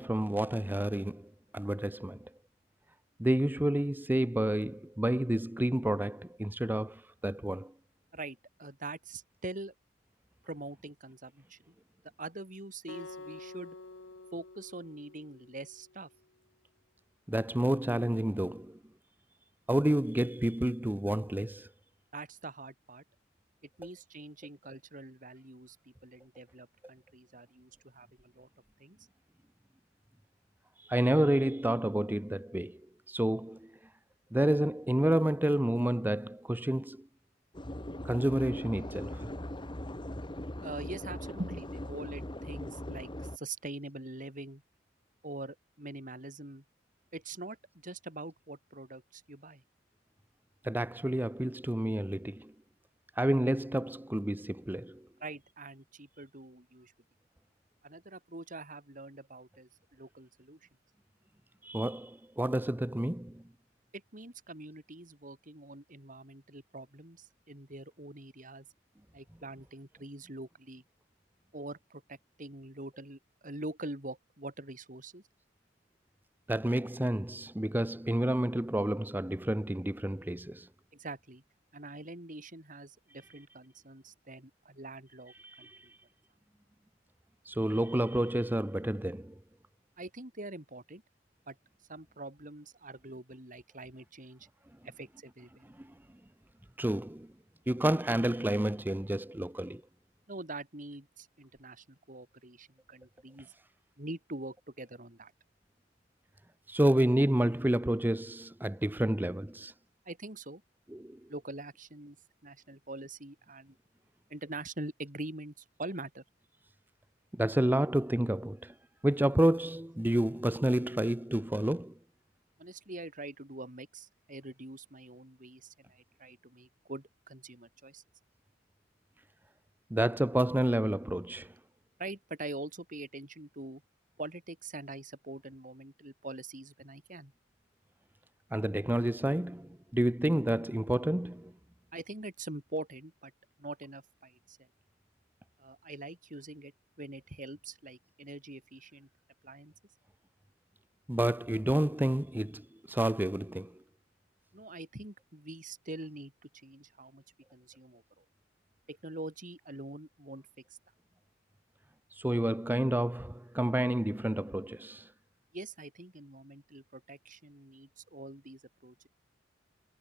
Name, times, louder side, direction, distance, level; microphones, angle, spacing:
voice 1, 0.0-2.3 3.2-7.7 17.3-18.8 19.7-21.7 30.8-32.8 33.1-33.8 34.3-37.1 38.0-39.3 50.6-52.5 53.1-55.1 61.6-63.4 76.5-80.7 85.3-86.0 87.4-89.3 95.7-95.9 96.8-97.3 97.7-99.8 106.7-109.7 110.9-111.2 117.4-118.7 119.0-121.9 129.9-131.5 138.5-141.5 151.1-153.8 162.1-165.1, right 1 dB, 10° right, 0.7 m, -30 dB
voice 2, 8.1-9.7 10.5-11.7 12.2-13.7 14.3-16.1 22.1-23.0 23.8-28.5 28.8-29.0 40.6-44.6 45.2-46.6 47.1-47.6 47.8-49.6 55.2-56.9 57.8-60.6 63.9-68.6 69.1-70.8 71.5-75.2 80.9-81.4 81.7-85.7 90.0-91.0 91.5-91.6 91.9-94.5 94.8-95.6 100.3-103.5 104.0-105.3 110.0-110.6 111.3-112.2 112.4-113.8 114.3-116.2 122.6-128.0 132.0-133.8 134.2-137.3 141.9-143.3 143.6-144.7 145.6-146.7 147.0-149.1 149.4-149.7 154.5-157.2 157.5-158.2 158.9-160.4 165.5-169.1, right 2 dB, 45° right, 5.0 m, -44 dB
Acoustic guitar, 12.9-16.1, left 3 dB, 90° left, 1.5 m, -48 dB
sound 1, 37.5-43.4, left 1 dB, 25° left, 2.7 m, -40 dB
head